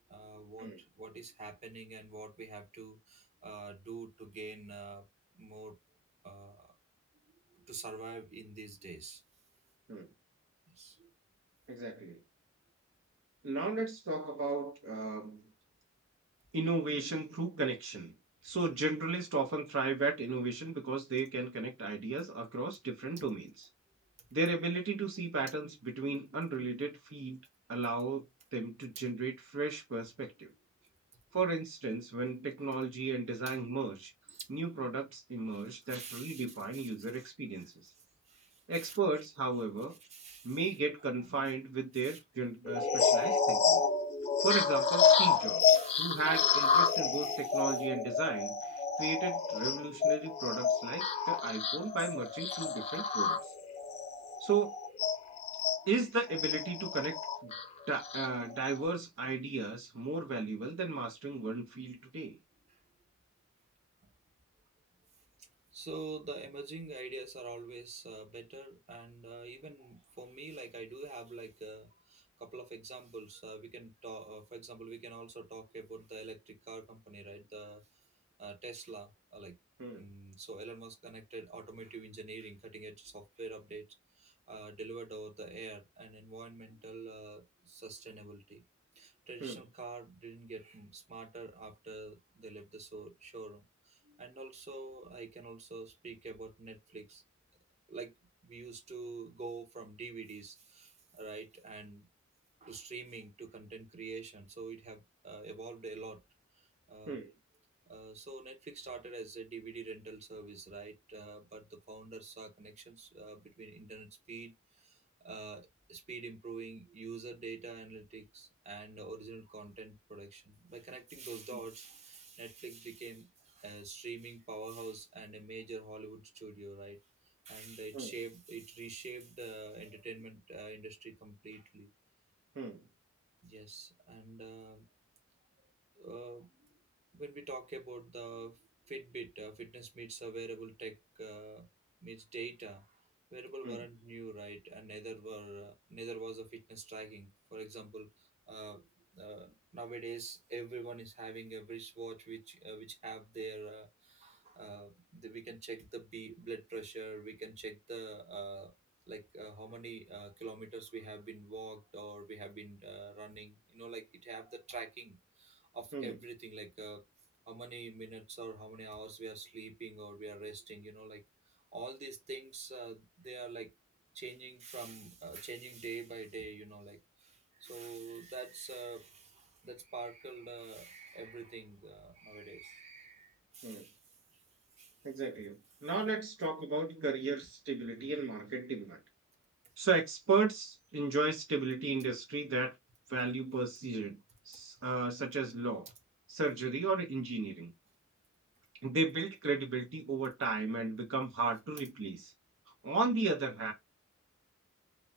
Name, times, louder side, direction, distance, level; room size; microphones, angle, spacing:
voice 1, 0.1-5.1 5.3-5.8 6.2-6.8 7.5-9.2 10.7-11.1 33.5-33.6 34.3-34.5 35.5-37.3 37.6-39.0 40.1-40.6 41.2-41.4 42.0-42.2 43.2-43.3 45.6-46.2 46.9-47.9 48.9-49.0 52.5-52.7 55.6-55.7 62.7-62.8 65.7-77.9 78.4-79.6 80.0-83.9 84.1-88.6 89.0-97.2 97.9-98.1 98.4-102.1 102.6-106.2 106.5-107.2 107.9-127.0 127.2-131.9 133.4-134.9 136.0-136.7 137.1-141.7 142.0-143.0 143.3-158.7 159.1-167.0 167.5-173.7 174.1-184.0 184.8-184.9, right 3 dB, 35° right, 0.6 m, -47 dB
voice 2, 11.7-12.2 13.4-15.4 16.5-18.1 18.4-23.7 24.3-27.4 27.7-28.2 28.5-30.5 31.3-34.1 34.5-37.9 38.7-40.0 40.4-43.8 44.4-53.5 54.4-54.7 55.9-57.1 57.4-57.5 57.9-62.4 79.8-80.0 89.4-89.6 107.1-107.3 127.9-128.1 132.6-132.8 143.6-143.8 165.9-166.1 183.6-183.8 185.0-185.6 185.8-189.0 189.8-192.7 193.1-194.2 194.5-195.9 196.3-197.7 198.8-202.3 202.8-203.7, right 3 dB, 85° right, 0.7 m, -35 dB
sound 1, 42.6-55.8 56.3-58.8, left 6 dB, 30° left, 0.3 m, -30 dB
2.9 x 2.1 x 2.5 m
head